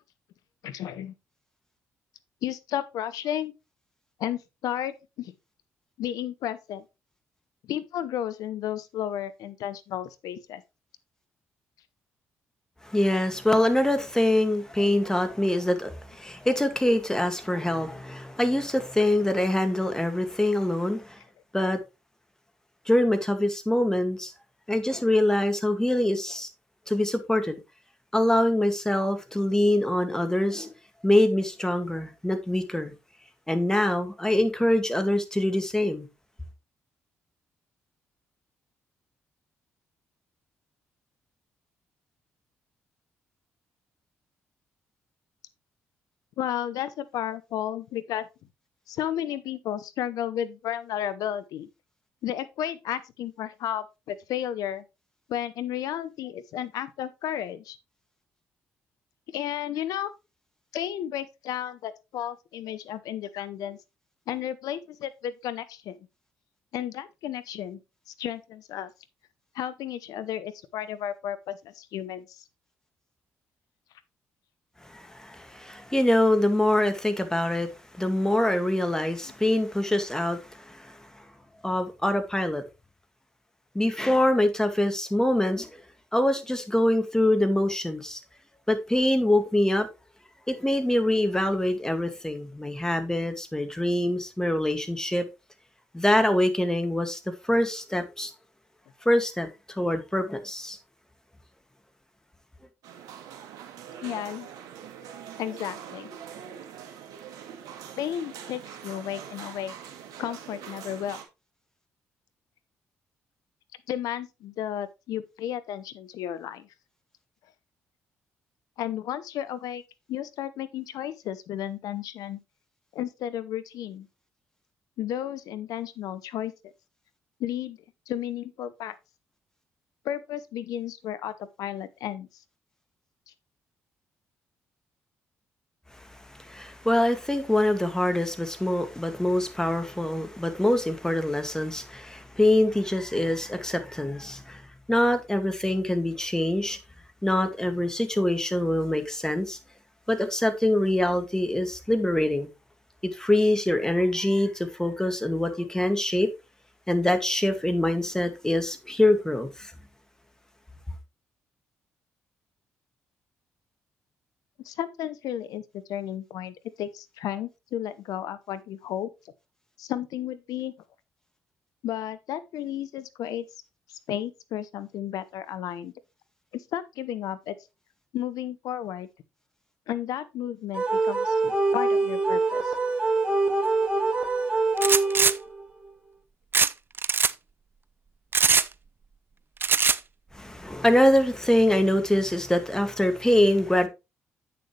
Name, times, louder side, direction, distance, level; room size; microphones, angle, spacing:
voice 1, 0.6-1.1 2.4-3.5 4.2-5.3 6.0-6.8 7.6-10.6 46.4-48.3 48.9-51.7 52.2-54.8 55.3-57.8 59.3-60.1 60.7-63.8 64.3-66.0 66.7-67.8 68.2-68.9 69.5-72.4 104.0-104.5 105.4-106.1 108.0-109.8 110.2-111.2 113.9-116.7 118.8-119.8 120.1-122.4 122.9-124.1 125.0-126.7 127.4-127.8 128.1-128.9 130.0-132.3 164.6-169.1 169.8-170.7 171.8-173.5 173.9-175.9 176.5-177.6 178.1-179.1 179.9-182.8, left 11 dB, 70° left, 0.8 m, -33 dB
voice 2, 12.8-21.2 21.5-21.8 22.9-24.3 24.7-26.5 26.9-27.6 28.1-30.7 31.0-32.9 33.5-36.1 74.8-81.0 81.6-82.6 83.7-85.7 86.1-88.2 88.7-89.9 90.5-95.2 95.9-98.3 99.1-100.8 136.3-144.6 144.9-146.8 147.2-149.6 150.1-152.5 153.1-156.3 156.9-159.7 190.3-193.9, left 1 dB, 10° left, 2.1 m, -24 dB
sound 1, 102.8-111.2, right 8 dB, 70° right, 1.7 m, -43 dB
sound 2, 180.7-185.6, right 3 dB, 15° right, 3.5 m, -24 dB
sound 3, 184.8-185.3 186.5-186.7 187.0-187.3 188.3-188.7 189.6-190.0, right 5 dB, 35° right, 0.5 m, -21 dB
8.5 x 6.8 x 3.2 m
hypercardioid pair, 45°, 6 cm